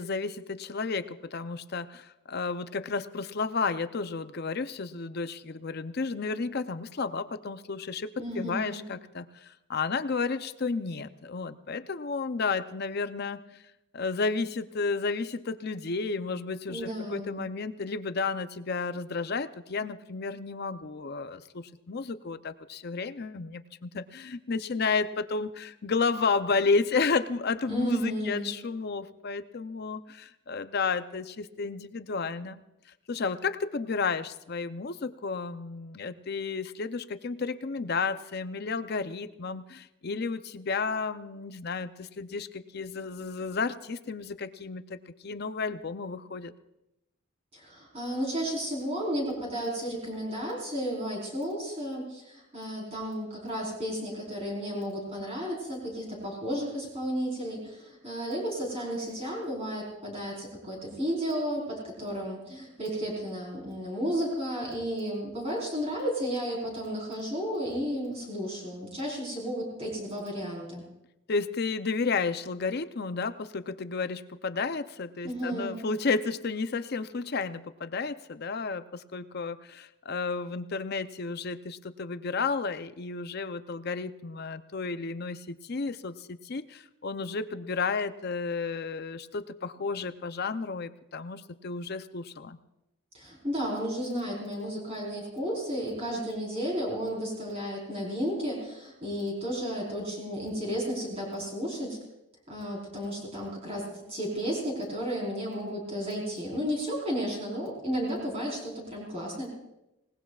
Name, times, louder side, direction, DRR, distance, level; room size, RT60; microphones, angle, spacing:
voice 1, 0.0-13.4 13.9-32.6 33.1-46.5 71.3-92.6, left 4 dB, 50° left, 11 dB, 0.6 m, -32 dB
voice 2, 8.2-8.8 16.7-17.4 27.7-28.5 47.5-70.8 75.2-75.8 93.1-102.0 102.5-109.5, equal, 30° right, -4 dB, 4.4 m, -33 dB
26.0 x 18.5 x 2.4 m, 0.92 s
head